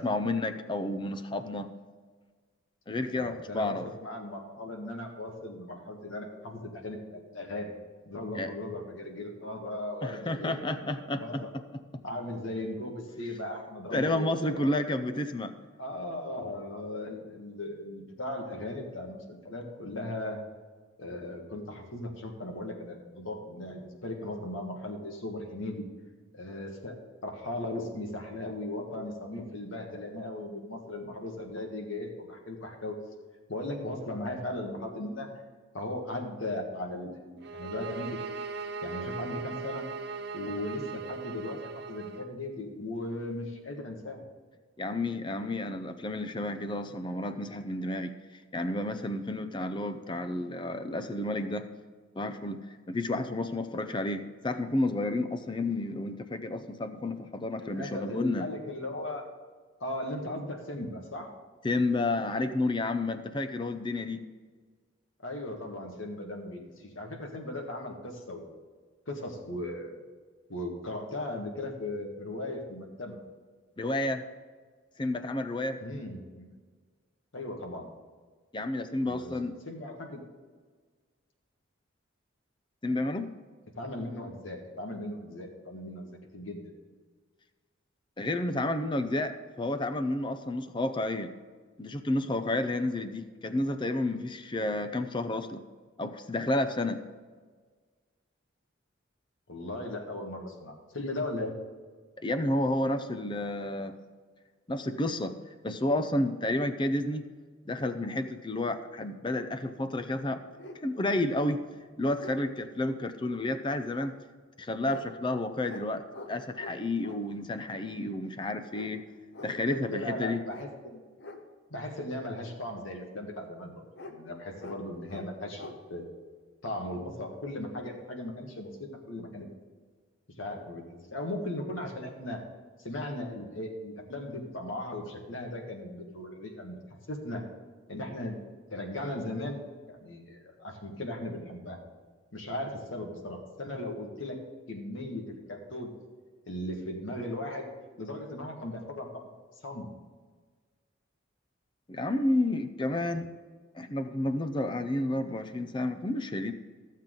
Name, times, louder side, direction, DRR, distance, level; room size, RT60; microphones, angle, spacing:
voice 1, 0.0-1.7 2.9-3.9 8.3-8.5 10.0-11.4 13.9-15.5 44.8-48.1 48.5-51.7 52.2-58.5 61.6-64.2 73.8-74.2 75.0-75.8 78.5-79.6 82.8-83.3 88.2-91.3 91.8-95.6 96.0-97.0 102.2-103.9 104.7-105.4 105.6-107.2 107.7-110.4 110.8-111.6 112.0-114.1 114.6-119.0 119.4-120.4 151.9-153.3 153.7-156.5, left 2 dB, 25° left, 10 dB, 0.5 m, -31 dB
voice 2, 3.1-7.7 8.0-10.8 11.1-11.5 12.0-14.7 15.8-20.4 21.0-25.9 26.3-26.9 27.2-33.0 33.5-35.3 35.7-38.2 38.8-39.9 40.3-44.2 57.6-59.3 59.8-61.3 65.2-68.6 69.1-70.0 70.5-73.2 75.8-76.6 77.3-77.9 79.0-80.2 83.7-86.7 99.5-101.6 119.6-121.0 121.7-126.1 126.6-129.5 130.4-132.4 132.8-136.8 137.1-137.5 137.9-138.4 138.7-139.6 139.9-141.8 142.3-144.4 144.7-145.9 146.5-147.7 148.0-149.3 149.6-149.9 152.8-153.2, left 1 dB, 75° left, 2 dB, 1.6 m, -37 dB
sound 1, 37.4-42.3, right 4 dB, 55° right, 0.6 m, -39 dB
sound 2, 109.9-110.0 110.5-110.8 111.4-111.5 111.8-112.4 113.9-114.1 114.8-115.0 115.6-115.9 116.1-116.3 116.6-117.2 118.7-118.9 119.3-119.5 120.5-120.7 121.2-121.4 123.9-124.1 124.6-124.8 125.1-125.3 125.5-125.7, left 2 dB, 55° left, 0.9 m, -44 dB
14.0 x 7.4 x 3.8 m, 1.5 s
head